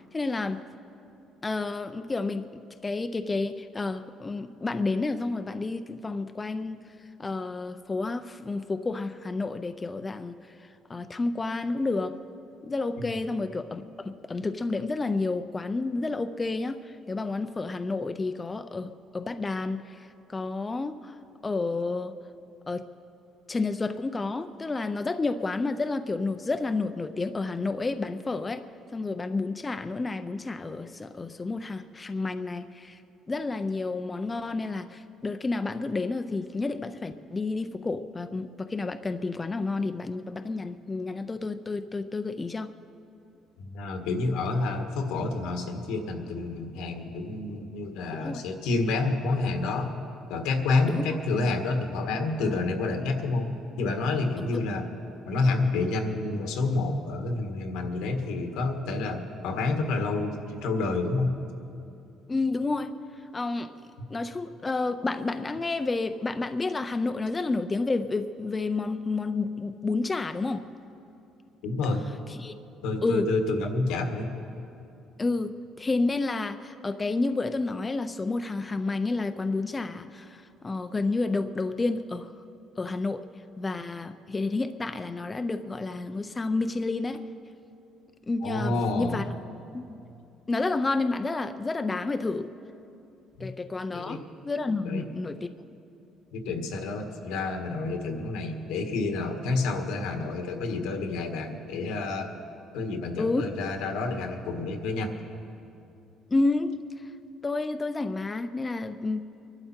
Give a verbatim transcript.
Thế nên là ờ, kiểu mình cái cái cái ờ, bạn đến rồi xong rồi bạn đi vòng quanh ờ, phố phố cổ Hà, Hà Nội để kiểu dạng ờ, tham quan cũng được, rất là ok. Xong rồi kiểu ẩm, ẩm, ẩm thực trong đấy cũng rất là nhiều quán rất là ok nhá. Nếu bạn muốn ăn phở Hà Nội thì có ở ở Bát Đàn, có ở ở Trần Nhật Duật cũng có, tức là nó rất nhiều quán mà rất là kiểu nổi rất là nổi nổi tiếng ở Hà Nội ấy, bán phở ấy, xong rồi bán bún chả nữa này, bún chả ở ở số một hàng hàng mành này, rất là nhiều món ngon. Nên là đợt khi nào bạn cứ đến rồi thì nhất định bạn sẽ phải đi đi phố cổ, và và khi nào bạn cần tìm quán nào ngon thì bạn bạn cứ nhắn nhắn cho tôi tôi tôi tôi tôi gợi ý cho. À, kiểu như ở ha, phố cổ thì họ sẽ chia thành từng hàng, cũng như là Đúng rồi. sẽ chuyên bán một món hàng đó, và các quán Đúng các rồi. cửa hàng đó thì họ bán từ đời này qua đời khác, đúng không? Như bạn nói thì kiểu như là bạn nói hẳn một địa danh số một ở cái hàng hàng mành gì đấy thì có thể là họ bán rất là lâu, lâu đời, đúng không? Ừ, đúng rồi. Ờ, nói chung ờ, bạn bạn đã nghe về bạn bạn biết là Hà Nội nó rất là nổi tiếng về về, về món món bún chả đúng không? Đúng rồi, Thì tôi tôi tôi ừ tôi ngắm bún chả rồi. ừ thế nên là ở cái như vừa nãy tôi nói là số một hàng hàng mành ấy là quán bún chả ờ, gần như là đầu đầu tiên ở ở Hà Nội, và hiện đến hiện tại là nó đã được gọi là ngôi sao Michelin đấy. Nhờ, như và Ồ, nó rất là ngon nên bạn rất là rất là đáng phải thử cái cái quán cái đó, rất là nổi cái nổi tiếng. quyết định sau đó ra Hà Nội để thử món này, để khi nào tháng sau tới Hà Nội có gì tôi liên hệ bạn để ờ, có gì bạn dẫn Ừ. tôi ra ra đó để ăn cùng với với nhau. Ừ, tôi tôi rảnh mà nên là ừ,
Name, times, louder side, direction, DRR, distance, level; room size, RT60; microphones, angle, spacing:
voice 1, 0.1-0.6 1.4-2.5 2.8-6.8 7.2-10.4 10.9-12.1 12.6-21.2 21.4-22.1 22.7-22.9 23.5-28.7 28.9-33.0 33.3-42.7 48.1-48.4 50.9-51.0 62.3-62.9 63.3-63.7 64.1-70.6 72.3-72.5 73.0-73.3 75.2-82.3 82.8-83.3 83.6-87.3 88.3-89.3 89.7-90.0 90.5-92.5 93.4-95.5 103.2-103.5 106.3-106.8 107.4-109.2, left 3 dB, 15° left, 9 dB, 0.4 m, -30 dB
voice 2, 43.6-49.9 50.3-53.5 53.8-54.9 55.3-61.4 71.6-72.0 72.8-74.3 88.4-89.2 93.4-93.5 93.9-94.2 94.8-95.1 96.3-102.3 102.7-105.1, left 3 dB, 90° left, 5 dB, 1.6 m, -29 dB
24.0 x 11.5 x 4.4 m, 2.7 s
cardioid pair, 140°, 0 cm